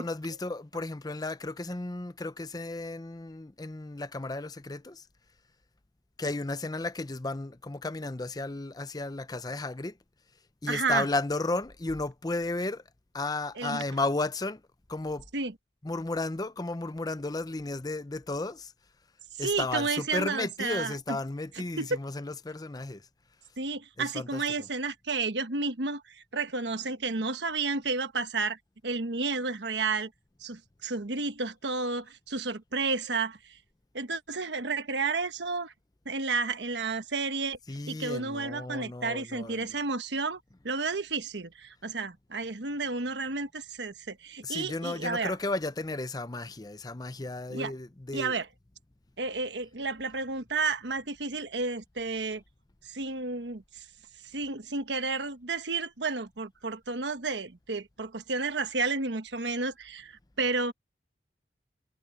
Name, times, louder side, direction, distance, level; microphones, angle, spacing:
voice 1, 0.0-5.0 6.2-9.9 10.6-12.8 13.1-14.6 14.9-15.2 15.8-18.7 19.4-23.0 24.0-24.4 37.7-39.8 44.4-48.4, left 2 dB, 20° left, 0.6 m, -34 dB
voice 2, 10.7-11.1 13.5-13.8 15.3-15.5 19.4-21.2 21.5-22.0 23.6-28.6 28.8-30.1 30.4-33.4 33.9-35.7 36.0-37.6 37.9-40.4 40.6-45.3 47.5-47.7 48.1-48.5 49.2-52.4 52.8-53.8 54.3-60.7, right 4 dB, 80° right, 1.3 m, -31 dB
head